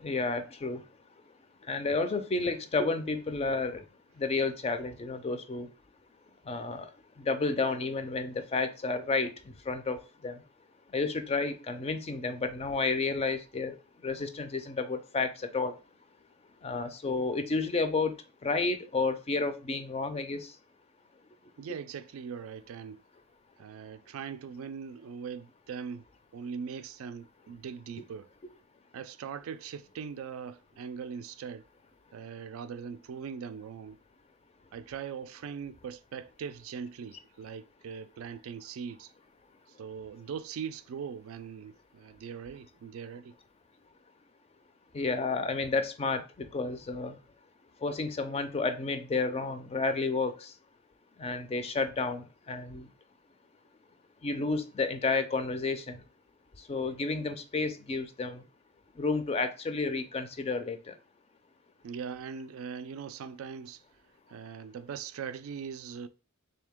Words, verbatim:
Yeah, true. And I also feel like stubborn people are the real challenge. You know, those who uh, double down even when the facts are right in front of them. I used to try convincing them, but now I realize their resistance isn't about facts at all. Uh, so it's usually about pride or fear of being wrong, I guess. Yeah, exactly. You're right. And uh, trying to win with them only makes them dig deeper. I've started shifting the angle instead, uh, rather than proving them wrong. I try offering perspectives gently, like uh, planting seeds. So those seeds grow when uh, they're ready. They're ready. Yeah, I mean, that's smart because uh, forcing someone to admit they're wrong rarely works and they shut down and you lose the entire conversation. So giving them space gives them room to actually reconsider later. Yeah, and uh, you know sometimes uh, the best strategy is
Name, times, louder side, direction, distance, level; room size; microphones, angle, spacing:
voice 1, 0.0-0.8 1.7-3.8 4.2-5.7 6.5-6.9 7.2-10.4 10.9-13.8 14.0-15.8 16.6-18.1 18.4-20.5 44.9-47.2 47.8-50.5 51.2-52.9 54.2-56.0 56.7-58.4 59.0-60.9, left 3 dB, 30° left, 0.4 m, -31 dB
voice 2, 21.6-23.0 23.6-26.0 26.3-28.3 28.9-31.7 32.1-34.0 34.7-39.1 39.8-43.3 61.8-63.8 64.3-66.1, right 6 dB, 80° right, 0.3 m, -41 dB
3.6 x 2.7 x 3.5 m
head